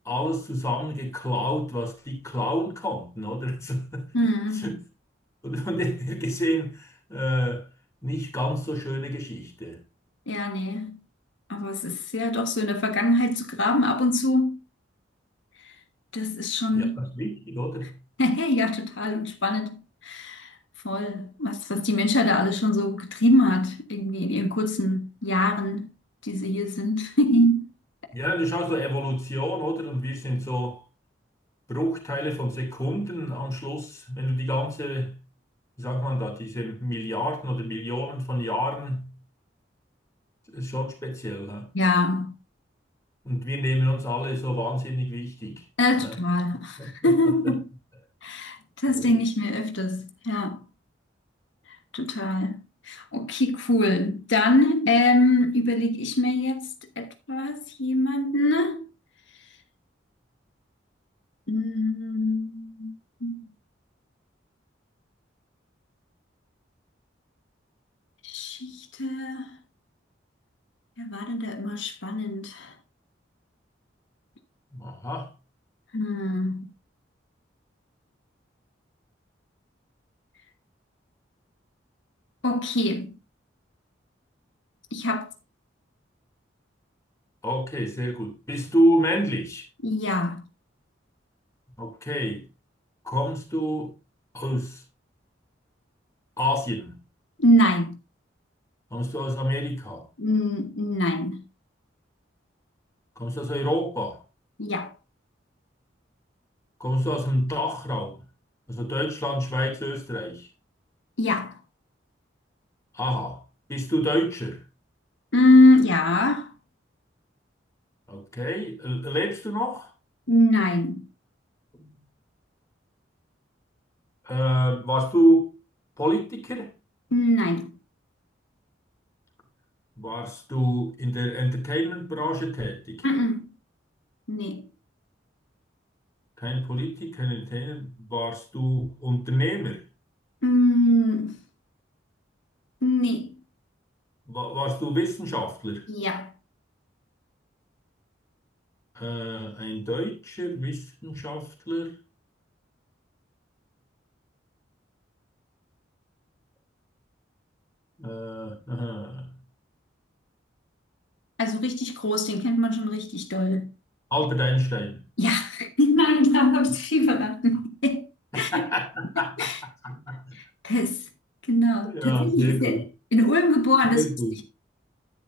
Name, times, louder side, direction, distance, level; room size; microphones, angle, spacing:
voice 1, 0.0-4.1 4.6-4.8 5.4-7.6 8.0-9.8 16.7-18.0 28.1-30.8 31.7-35.2 35.8-39.1 40.5-41.7 43.2-45.6 46.0-46.2 46.8-47.5 48.9-49.2 74.7-75.3 87.4-89.6 91.8-92.4 93.0-93.9 94.3-94.8 96.4-97.0 98.9-100.0 103.2-104.2 106.8-108.2 108.7-110.5 112.9-113.4 113.7-114.6 118.1-119.9 121.8-121.9 124.3-125.5 126.0-126.7 130.0-133.1 136.4-139.8 144.3-145.9 148.9-152.0 158.0-159.4 164.1-165.0 168.3-169.5 169.8-170.4 171.8-172.8 173.9-174.3, equal, 15° left, 2.8 m, -28 dB
voice 2, 4.1-4.8 10.3-11.0 11.5-14.6 16.1-17.0 18.2-20.5 20.8-25.9 26.2-27.7 41.7-42.4 45.8-47.6 48.2-50.6 51.9-56.7 57.0-58.9 61.5-62.9 63.2-63.4 68.2-69.6 71.0-72.7 75.9-76.7 82.4-83.1 84.9-85.3 89.8-90.4 97.4-98.0 100.2-101.4 104.6-104.9 111.2-111.6 115.3-116.5 120.3-121.1 127.1-127.7 133.0-133.5 134.3-134.7 140.4-141.4 142.8-143.3 145.9-146.3 161.4-163.7 165.2-168.1 168.3-168.7 169.2-169.6 170.3-171.0 171.5-172.8 173.1-174.1, left 1 dB, 85° left, 1.4 m, -23 dB
10.5 x 10.5 x 2.6 m
head